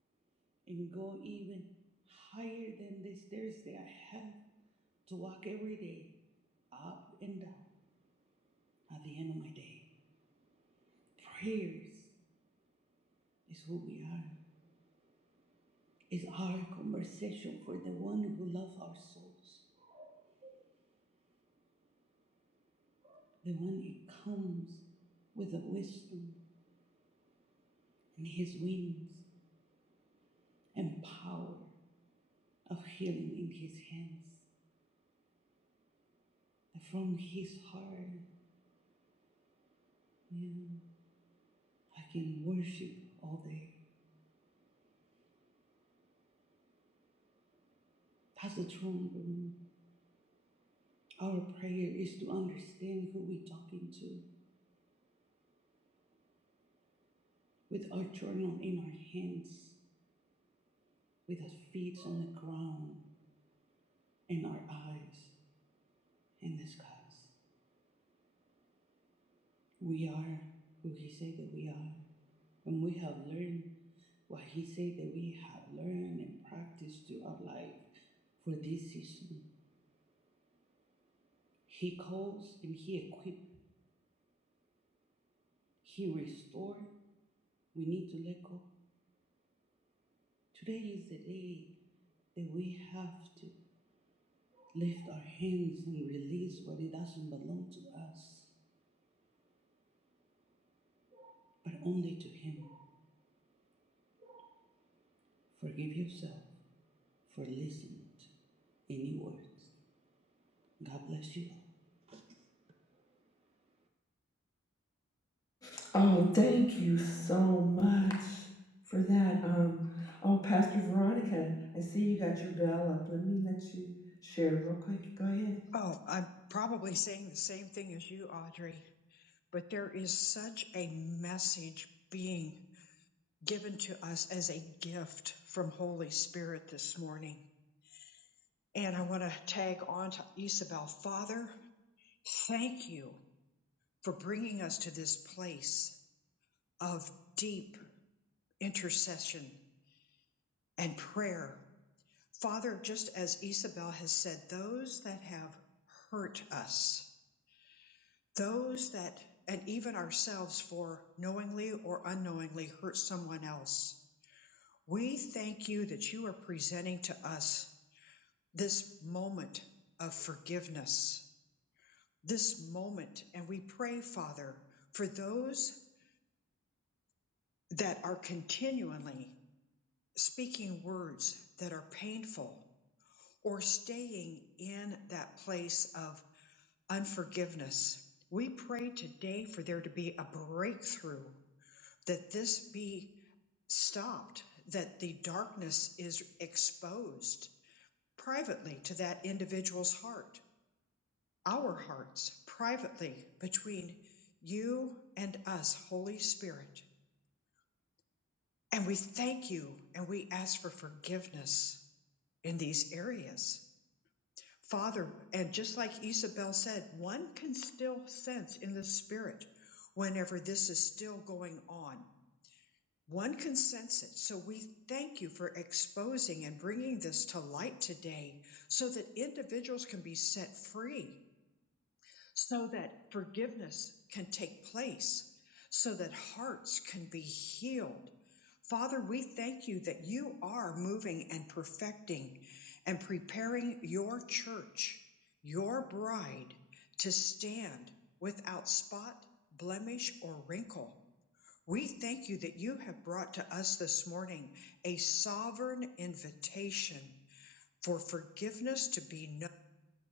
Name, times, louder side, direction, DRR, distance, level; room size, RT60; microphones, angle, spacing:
voice 1, 0.7-1.6 2.1-4.3 5.1-6.1 6.7-7.6 8.9-9.9 10.8-12.1 13.5-14.4 16.0-20.7 23.0-24.8 25.3-26.4 26.8-26.9 28.1-29.2 30.4-31.7 32.6-34.2 36.7-38.2 40.2-40.9 41.9-43.8 44.6-45.3 45.5-45.6 48.2-49.6 51.1-54.2 57.7-59.7 61.3-63.1 64.3-65.3 66.4-67.3 69.8-70.5 70.8-72.1 72.6-73.7 74.0-78.1 78.4-79.4 81.7-83.3 85.8-86.9 87.7-88.6 90.5-91.7 92.4-93.5 94.5-98.5 101.1-103.0 104.2-104.6 105.5-106.7 107.3-108.3 108.9-109.7 110.6-111.7 112.1-112.5 112.9-113.2, right 1 dB, 30° right, 4 dB, 0.4 m, -43 dB
voice 2, 115.6-118.5 118.9-123.9 124.2-125.6, equal, 15° left, -2 dB, 1.2 m, -31 dB
voice 3, 125.7-129.2 129.5-131.9 132.1-132.9 133.4-137.4 137.9-138.2 138.7-141.6 142.0-143.2 144.0-145.9 146.8-147.9 148.6-149.5 150.8-151.6 152.3-155.6 155.9-157.1 157.6-158.0 158.4-163.9 164.3-167.7 168.0-168.2 168.5-169.7 170.0-171.2 172.2-174.6 174.9-175.8 177.7-179.3 180.2-182.6 183.2-186.5 186.9-188.0 188.3-191.3 191.7-193.1 193.7-197.4 197.7-197.9 198.2-200.3 201.4-203.9 204.4-206.8 208.7-211.8 212.4-213.6 214.4-219.3 219.6-222.1 223.1-231.2 232.0-238.0 238.4-245.0 245.4-247.9 248.2-249.1 249.5-250.9 251.7-259.5, left 7 dB, 45° left, 13 dB, 0.3 m, -40 dB
13.0 x 7.3 x 2.2 m, 1.0 s
head